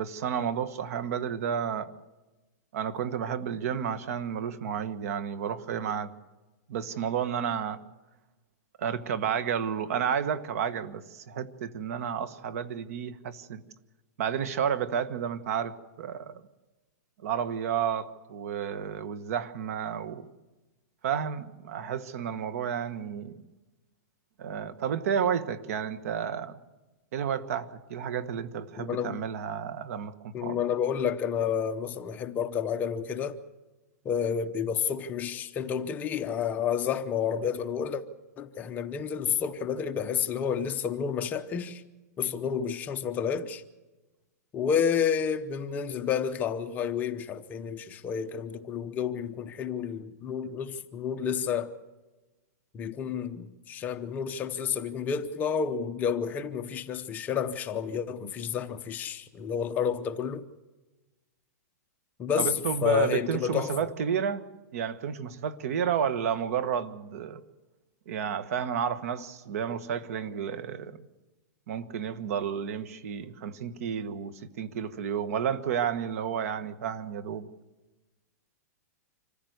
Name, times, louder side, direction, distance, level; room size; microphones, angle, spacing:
voice 1, 0.0-1.9 2.7-6.1 6.7-7.8 8.8-13.6 14.2-16.4 17.2-20.3 21.0-23.4 24.4-26.5 27.1-30.6 62.4-64.4 64.7-67.4 68.1-71.0 71.7-77.5, right 8 dB, 55° right, 1.4 m, -31 dB
voice 2, 28.8-29.2 30.3-33.3 34.0-38.0 38.4-41.8 42.2-43.6 44.5-51.7 52.7-60.4 62.2-62.5 62.8-63.7, left 7 dB, 20° left, 0.8 m, -30 dB
26.0 x 15.0 x 8.1 m
hypercardioid pair, 165°, 9 cm